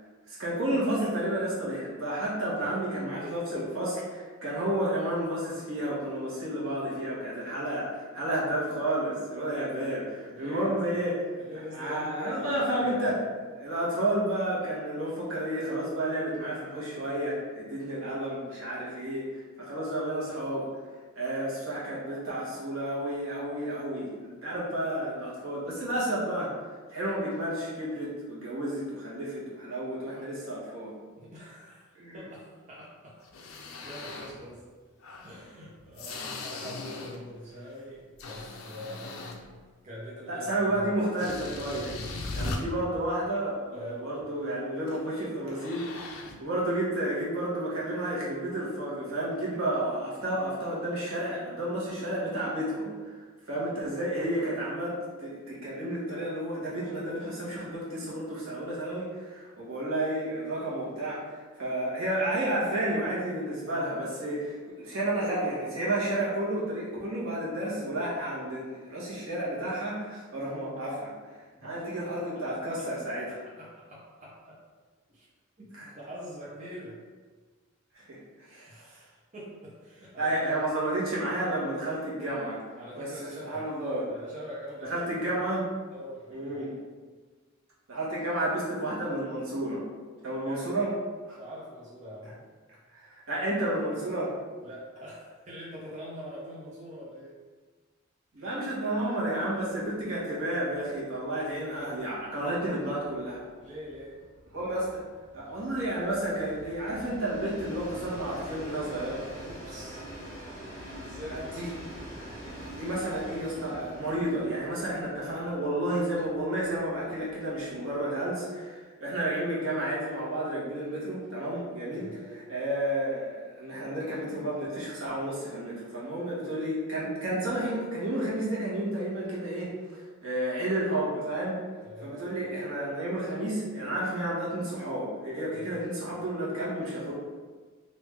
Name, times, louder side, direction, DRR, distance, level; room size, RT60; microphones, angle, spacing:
voice 1, 0.3-11.1 11.7-13.2 13.6-20.7 21.2-26.5 26.9-30.9 31.9-32.2 40.3-42.0 42.3-53.2 53.5-71.1 71.6-73.3 75.7-75.9 77.9-79.0 80.2-82.6 83.0-84.1 84.8-85.7 86.3-86.8 87.9-89.8 90.2-90.9 91.3-91.4 92.9-94.3 98.3-103.4 104.5-105.0 105.3-109.2 111.3-111.7 112.5-131.6 132.0-137.1, right 1 dB, 75° right, -6 dB, 1.1 m, -31 dB
voice 2, 3.2-3.6 10.3-10.8 11.4-13.2 31.2-31.8 32.1-33.2 33.8-34.6 35.2-39.2 39.8-40.9 43.7-44.1 71.6-72.0 72.5-72.9 73.6-74.6 75.1-75.3 75.6-77.0 78.7-78.8 79.3-80.4 82.8-83.7 84.1-85.4 85.9-86.7 90.4-90.7 91.4-92.4 94.6-97.3 103.5-104.2 109.4-110.1 111.0-111.5 121.9-122.3 131.8-132.2 135.5-135.8, equal, 35° right, -7 dB, 0.7 m, -44 dB
sound 1, 33.2-34.5 35.0-37.3 37.7-39.6 40.8-40.9 41.2-42.6 44.9-45.1 45.5-46.4, left 3 dB, 80° left, 0.5 m, -39 dB
Train, 99.9-100.0 100.3-100.4 100.6-118.1, equal, 10° left, 1.4 m, -45 dB
3.3 x 2.6 x 3.3 m, 1.4 s
head